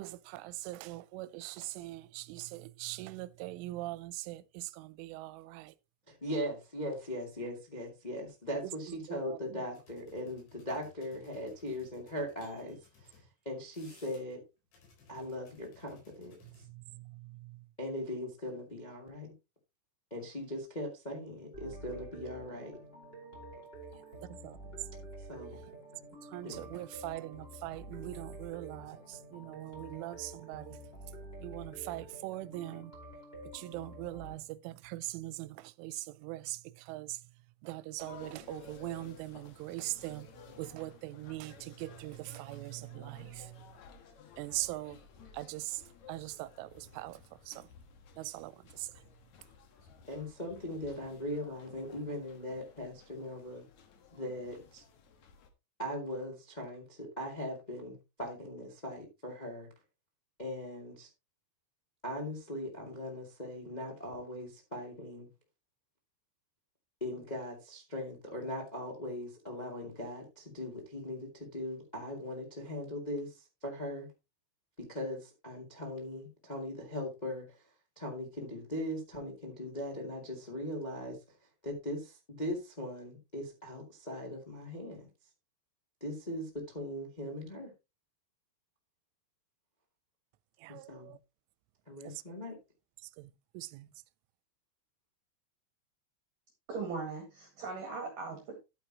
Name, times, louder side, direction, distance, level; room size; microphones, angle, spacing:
voice 1, 0.0-5.8 8.6-9.6 16.4-17.7 24.2-24.6 26.2-30.8 31.4-32.9 33.5-37.3 37.6-43.8 44.4-45.0 45.3-47.7 48.2-49.0 90.6-91.2 92.0-92.1 93.0-93.9, right 18 dB, 85° right, 3.1 m, -42 dB
voice 2, 6.1-13.1 13.4-14.4 15.1-16.3 17.8-19.3 20.1-22.7 25.2-25.6 26.4-26.7 50.1-53.6 54.1-54.8 55.8-59.7 60.4-61.1 62.0-65.3 67.0-74.1 74.8-77.6 77.9-81.3 81.6-85.1 86.0-87.7 90.9-91.1 91.8-92.6, left 1 dB, 35° left, 0.7 m, -40 dB
sound 1, 9.8-13.3 13.6-14.4 14.7-16.7, left 4 dB, 65° left, 6.1 m, -61 dB
sound 2, 21.5-34.3, right 1 dB, 10° left, 4.2 m, -49 dB
sound 3, 38.0-55.5, left 6 dB, 85° left, 1.6 m, -56 dB
voice 3, 96.7-98.6, right 4 dB, 55° right, 2.8 m, -39 dB
11.5 x 9.1 x 3.0 m
omnidirectional pair, 5.7 m